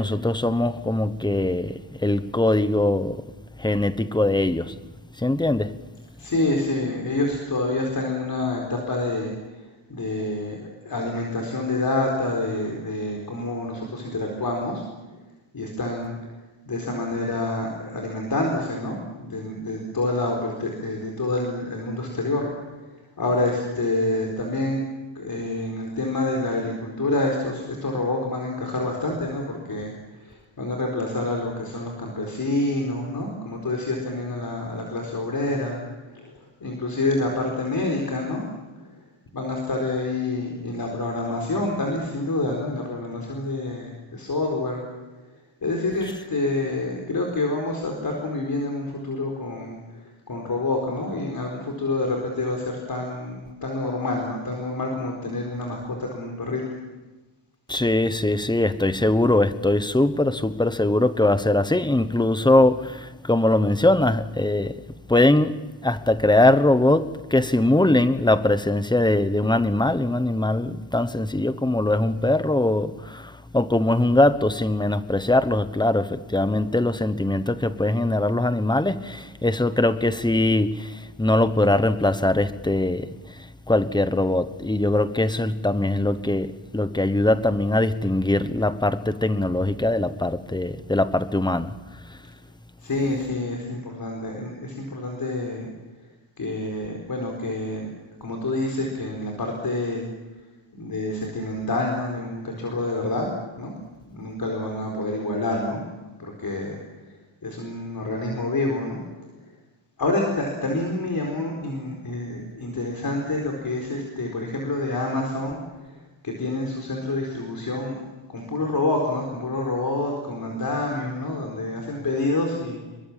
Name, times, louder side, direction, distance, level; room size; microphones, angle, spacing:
voice 1, 0.0-1.7 2.0-3.2 3.6-4.7 5.2-5.7 57.7-64.8 65.1-83.1 83.7-91.7, left 2 dB, 10° left, 1.0 m, -21 dB
voice 2, 6.2-14.8 15.5-16.3 16.7-24.8 25.1-38.4 39.3-44.8 45.6-56.6 92.8-95.7 96.4-97.9 98.2-100.0 100.7-103.7 104.1-105.8 106.2-106.8 107.4-109.0 110.0-116.0 116.2-118.0 118.3-122.8, left 2 dB, 45° left, 4.4 m, -27 dB
26.5 x 23.5 x 7.4 m
wide cardioid pair, 125°, 48 cm